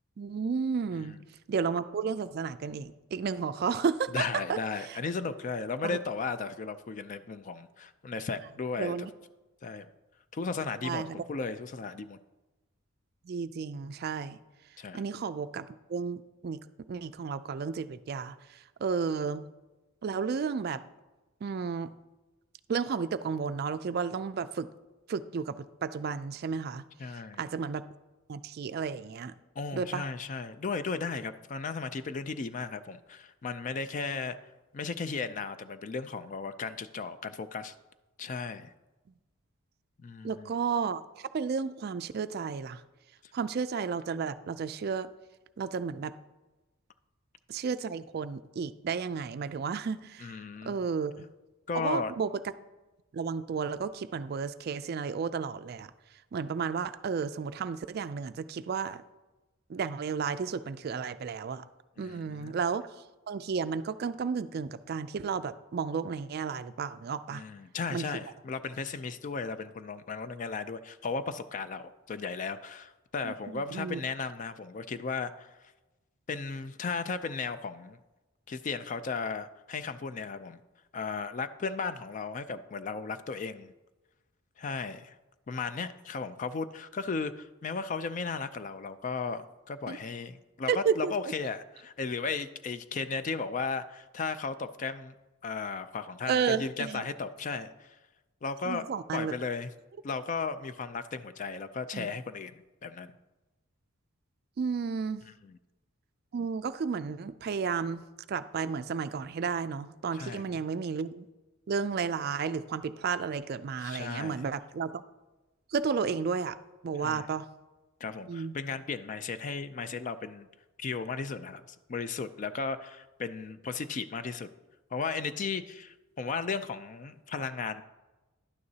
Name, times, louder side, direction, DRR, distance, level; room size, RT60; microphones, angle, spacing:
voice 1, 0.2-1.2 1.5-5.0 5.8-6.0 8.8-9.1 10.8-11.2 13.2-14.4 14.9-16.6 16.9-19.5 20.0-20.8 21.4-21.9 22.7-24.7 25.1-26.8 27.4-27.8 28.3-29.3 29.7-30.1 40.2-42.8 43.3-45.1 45.6-46.1 47.5-50.4 50.6-51.3 51.7-52.3 53.1-55.9 56.3-59.0 59.7-61.6 62.0-62.8 63.3-67.4 67.9-68.0 73.2-74.0 89.9-90.0 90.7-91.1 96.3-97.1 98.7-99.3 101.9-102.1 104.6-105.2 106.3-111.3 111.7-115.0 115.7-116.6 116.8-117.5 118.3-118.6, right 6 dB, 50° right, 13 dB, 0.3 m, -32 dB
voice 2, 4.1-9.1 9.6-9.9 10.3-12.2 14.8-15.0 27.0-27.4 29.6-34.4 34.7-37.7 38.2-38.7 40.0-40.6 50.2-50.7 51.7-52.1 62.0-62.5 67.3-75.5 76.3-78.0 78.5-80.6 80.9-83.7 84.6-85.2 85.5-95.1 95.4-98.0 98.4-98.8 99.1-99.7 100.0-102.5 102.8-103.1 105.4-105.6 110.1-110.4 113.8-114.5 117.0-117.3 118.0-120.5 120.8-124.5 124.9-127.8, left 4 dB, 35° left, 12 dB, 0.3 m, -35 dB
11.5 x 9.5 x 2.8 m, 1.1 s
head